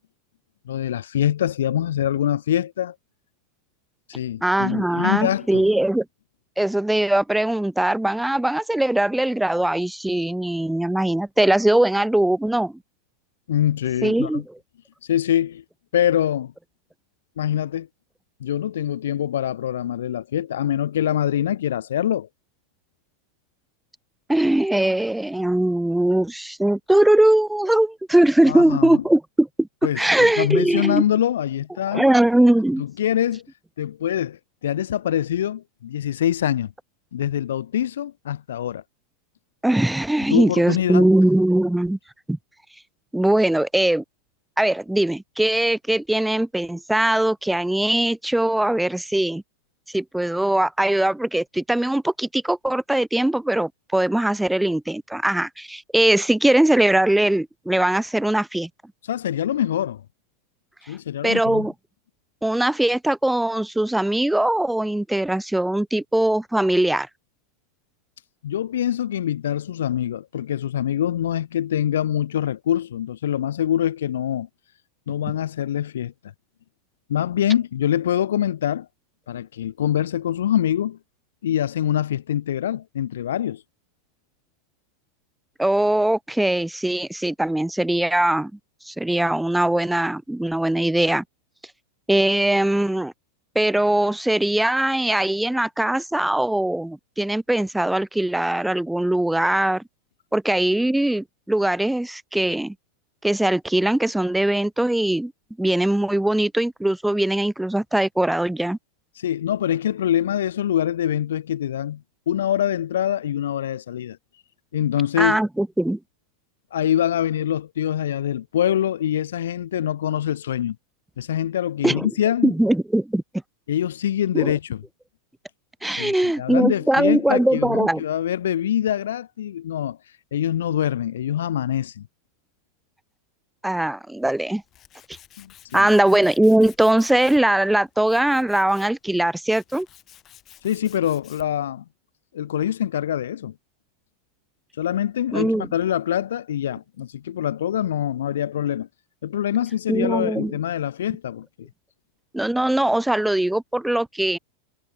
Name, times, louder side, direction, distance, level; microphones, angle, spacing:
voice 1, 0.7-3.0 4.1-5.7 13.5-14.4 15.1-15.6 15.9-16.5 17.4-17.9 18.4-22.3 28.5-29.0 29.8-32.1 32.8-33.4 33.8-36.7 37.1-38.8 40.3-41.1 59.1-60.0 60.9-61.7 68.4-74.5 75.1-76.1 77.1-78.9 79.3-81.0 81.4-83.6 109.2-114.2 114.7-115.4 116.7-120.8 121.2-122.5 123.7-124.8 126.0-130.0 130.3-132.1 135.4-135.9 140.6-141.8 142.3-143.5 144.8-148.9 149.2-151.7, left 10 dB, 60° left, 0.4 m, -24 dB
voice 2, 4.4-6.0 6.6-12.7 14.0-14.4 24.3-29.7 30.0-31.0 31.9-32.8 39.6-42.0 42.3-42.4 43.1-44.0 44.6-49.4 49.9-58.7 61.2-61.7 62.4-67.1 85.6-88.5 88.9-91.2 92.1-93.1 93.5-99.8 100.3-102.7 103.2-105.3 105.6-108.8 115.2-116.0 121.8-122.1 122.4-123.2 124.3-124.5 125.8-128.0 133.6-134.6 135.7-139.9 145.3-145.7 149.9-150.5 152.3-154.4, right 1 dB, 5° right, 0.7 m, -20 dB
Tools, 134.2-141.7, left 11 dB, 30° left, 6.7 m, -51 dB
figure-of-eight pair, 90°, 0 cm